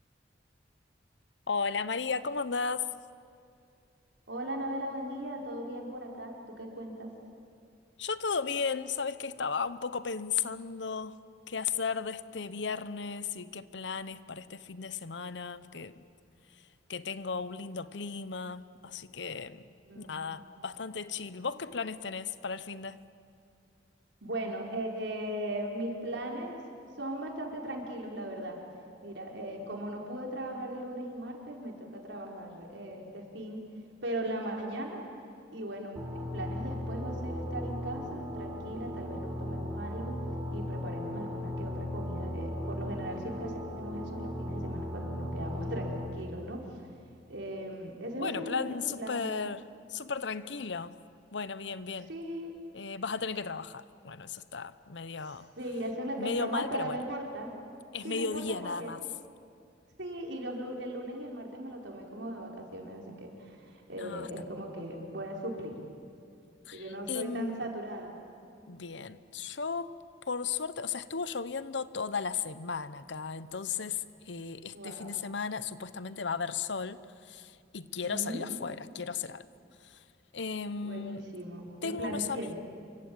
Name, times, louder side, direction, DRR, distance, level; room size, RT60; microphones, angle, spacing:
voice 1, 1.5-2.9 8.0-11.2 11.5-16.0 16.9-19.7 20.0-23.0 48.2-51.0 51.3-52.1 52.7-55.5 56.2-57.0 57.9-59.0 64.0-64.3 66.7-67.7 68.7-69.9 70.3-79.4 79.8-80.0 80.3-81.2 81.8-82.5, left 5 dB, 70° left, 15 dB, 0.9 m, -35 dB
voice 2, 4.3-7.1 19.9-20.2 24.2-26.6 27.0-28.6 29.0-33.6 34.0-35.0 35.5-40.1 40.5-46.8 47.3-49.3 52.1-52.5 55.2-57.5 58.0-58.9 60.0-65.7 66.7-68.2 74.7-75.2 78.0-78.5 80.8-82.5, right 1 dB, 80° right, 0 dB, 4.9 m, -38 dB
sound 1, 36.0-46.1, left 1 dB, 15° right, 4.6 m, -37 dB
27.5 x 24.5 x 8.8 m, 2.4 s
head